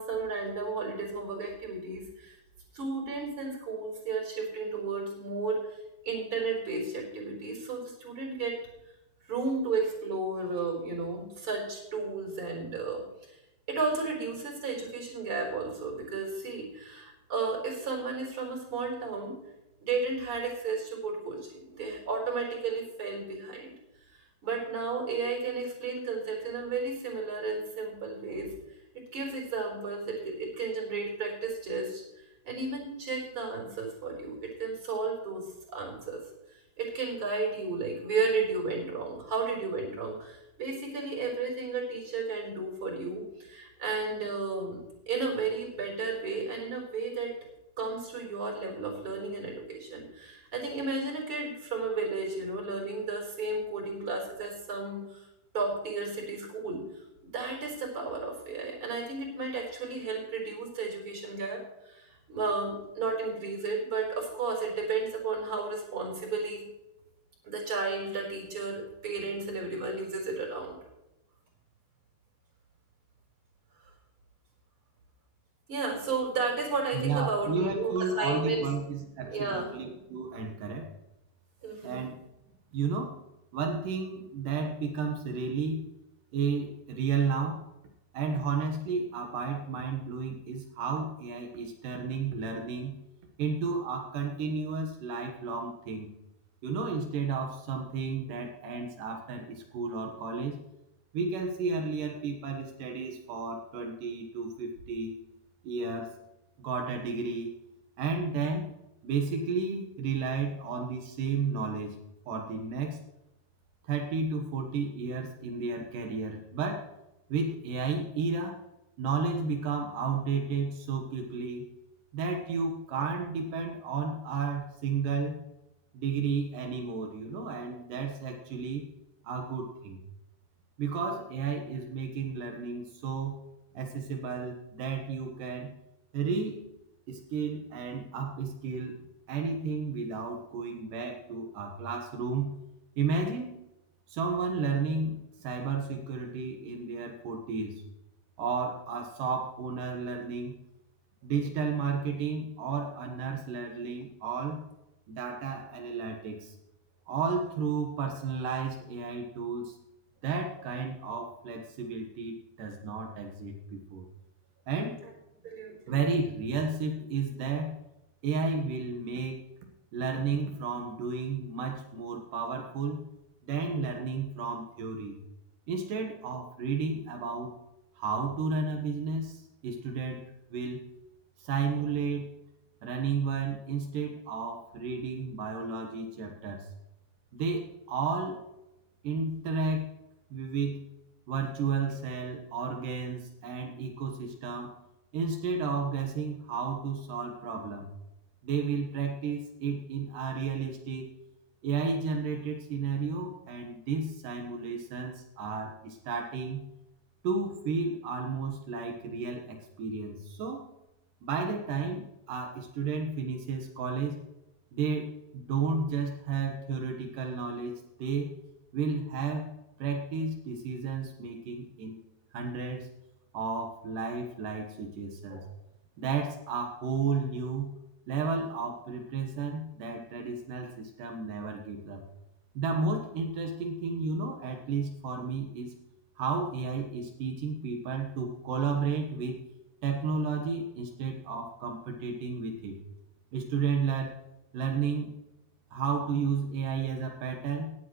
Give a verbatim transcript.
some random holidays, homework activities, students and schools, they are shifting towards more internet based activities, so the student get room to explore uh, you know such tools, and uh, it also reduces the education gap also, because see, uh, if someone is from a small town, they didn't had access to good coaching, they automatically fell behind. But now A I can explain concepts in a very similar and simple ways. It gives examples, it, it can generate practice tests, and even check the answers for you. It can solve those answers. It can guide you, like where did you went wrong, how did you went wrong. Basically everything a teacher can do for you, and um, in a very better way, and in a way that comes to your level of learning and education. I think imagine a kid from a village, you know, learning the same coding classes as some top tier city school. That is the power of A I, and I think it might actually help reduce the education gap, um, not increase it. But of course, it depends upon how responsibly the child, the teacher, parents, and everyone uses it around. Yeah, so that is what I think Yeah, about you have told all the assignments. points is Yeah. absolutely true and correct. Mhm. And you know, one thing that becomes really a real now and honestly a bit mind blowing is how A I is turning learning into a continuous lifelong thing. You know, instead of something that ends after school or college, we can see earlier people studies for twenty to fifty years, got a degree, and then basically relied on the same knowledge for the next thirty to forty years in their career. But with A I era, knowledge become outdated so quickly that you can't depend on a single degree anymore, you know, and that's actually a good thing because A I is making learning so accessible that you can re-skill and upskill anything without going back to a classroom. Imagine someone learning cybersecurity in their forties, or a shop owner learning digital marketing, or a nurse learning all data analytics, all through personalized A I tools. That kind of flexibility does not exist before. And Absolutely. very real shift is that A I will make learning from doing much more powerful than learning from theory. Instead of reading about how to run a business, a student will simulate running one instead of reading biology chapters. They all interact with virtual cell, organs, and ecosystem. Instead of guessing how to solve problem, they will practice it in a realistic A I generated scenario, and these simulations are starting to feel almost like real experience. So by the time a student finishes college, they don't just have theoretical knowledge, they will have practiced decisions making in hundreds of life like situations. That's a whole new level of preparation that traditional system never gives up. The most interesting thing, you know, at least for me, is how A I is teaching people to collaborate with technology instead of competing with it. Students learn learning how to use A I as a pattern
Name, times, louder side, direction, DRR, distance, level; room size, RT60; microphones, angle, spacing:
voice 1, 0.0-2.3 2.7-5.8 6.0-8.6 9.3-13.0 13.7-19.4 19.8-23.7 24.4-28.5 29.1-36.2 36.8-47.4 47.8-55.2 55.5-56.8 57.3-66.7 67.5-70.8 75.7-78.6 79.2-79.7 81.6-82.0 165.4-166.0 225.3-225.4, right 4 dB, 25° right, 0 dB, 4.5 m, -33 dB
voice 2, 76.9-80.9 81.8-82.2 82.7-83.2 83.5-85.9 86.3-87.6 88.1-93.0 93.4-96.1 96.6-100.6 101.1-105.2 105.6-106.1 106.6-107.5 108.0-108.7 109.0-112.0 112.3-113.0 113.9-116.9 117.3-118.5 119.0-121.7 122.1-125.4 125.9-128.8 129.2-130.0 130.8-133.4 133.7-135.7 136.1-136.6 137.1-139.0 139.3-142.5 143.0-143.6 144.1-147.8 148.4-150.5 151.2-154.6 155.1-156.5 157.1-159.7 160.2-164.1 164.7-165.0 165.9-167.7 168.2-169.5 169.9-173.0 173.4-175.2 175.7-177.5 178.0-180.2 180.5-180.8 181.4-182.3 182.8-186.7 187.3-188.4 189.0-189.9 190.3-190.9 191.3-194.7 195.1-197.9 198.4-201.1 201.6-206.7 207.2-210.7 211.2-214.2 214.7-218.3 218.7-219.5 219.8-222.0 222.3-222.9 223.3-225.4 226.0-227.7 228.1-232.0 232.6-235.7 236.2-239.4 239.8-242.8 243.3-244.2 244.5-245.1 245.7-247.7, right 5 dB, 80° right, 2 dB, 1.9 m, -32 dB
18.5 x 10.0 x 3.1 m, 0.91 s
omnidirectional pair, 5.9 m